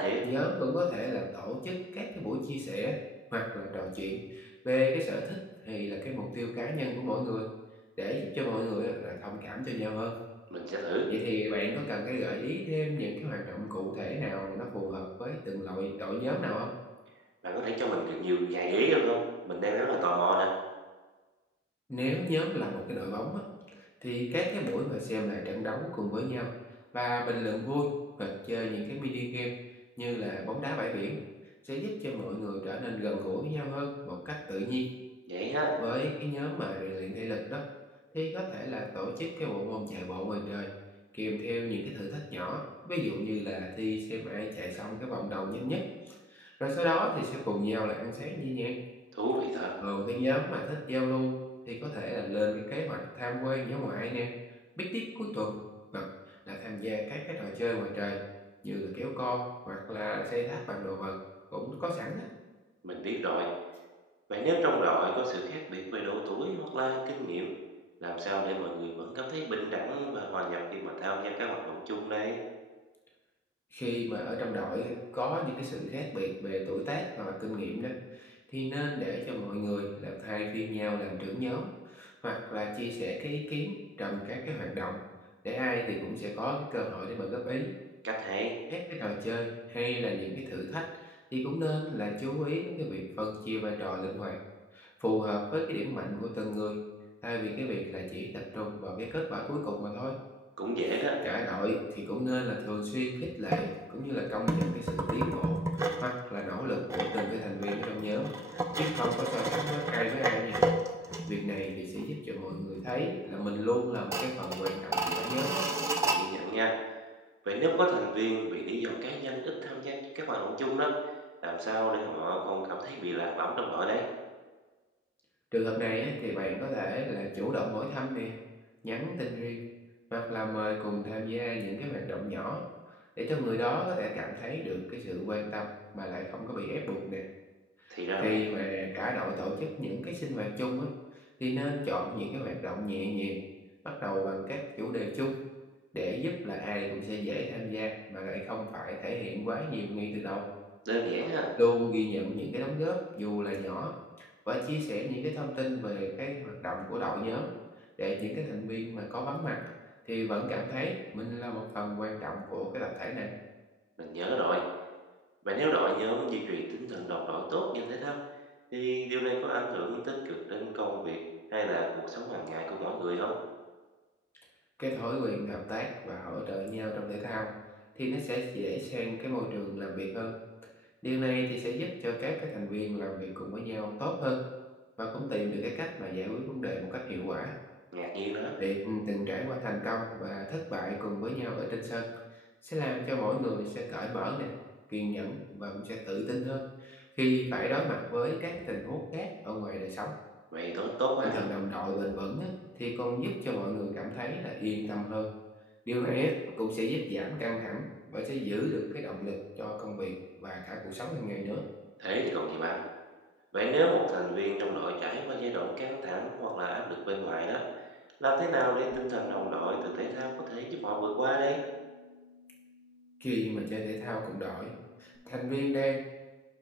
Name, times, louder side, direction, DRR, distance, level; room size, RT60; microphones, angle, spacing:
voice 1, 0.2-3.0 3.3-7.5 8.0-10.2 11.1-16.7 21.9-23.4 23.8-26.5 26.9-29.5 30.0-31.2 31.6-34.9 35.8-37.6 38.1-40.7 41.1-48.8 49.8-54.3 54.8-55.6 55.9-56.1 56.5-58.2 58.6-61.2 61.5-62.3 73.7-85.0 85.4-87.7 88.7-94.4 94.7-96.8 97.2-100.2 101.2-110.6 111.3-115.7 125.5-128.4 128.8-129.6 130.1-135.7 135.9-137.3 137.8-143.4 143.8-145.4 145.9-150.4 151.6-153.9 154.5-157.5 158.0-159.6 160.0-163.3 174.8-177.5 177.9-180.3 181.0-184.4 185.0-187.5 188.6-192.1 192.3-194.5 194.9-200.1 201.2-205.3 205.9-211.6 223.2-224.7 225.0-226.0, equal, 15° left, -2 dB, 1.1 m, -34 dB
voice 2, 10.5-11.1 17.4-20.5 35.3-35.8 49.2-49.7 62.8-63.5 64.3-67.5 68.0-72.4 88.0-88.5 100.6-101.2 116.0-116.7 117.4-120.9 121.4-124.0 137.9-138.4 150.9-151.5 164.0-164.6 165.4-168.2 168.7-171.2 171.5-173.3 187.9-188.6 200.5-201.5 212.0-212.8 213.5-217.6 218.2-221.6, right 1 dB, 75° right, 0 dB, 1.3 m, -31 dB
sound 1, 103.5-103.7 104.5-106.1 106.4-111.7 112.0-112.1 112.5-113.0 113.3-113.4 113.9-116.2, right 2 dB, 15° right, 0.5 m, -32 dB
Bass guitar, 218.9-225.2, left 1 dB, 65° left, 0.7 m, -49 dB
11.5 x 5.6 x 2.6 m, 1.2 s
head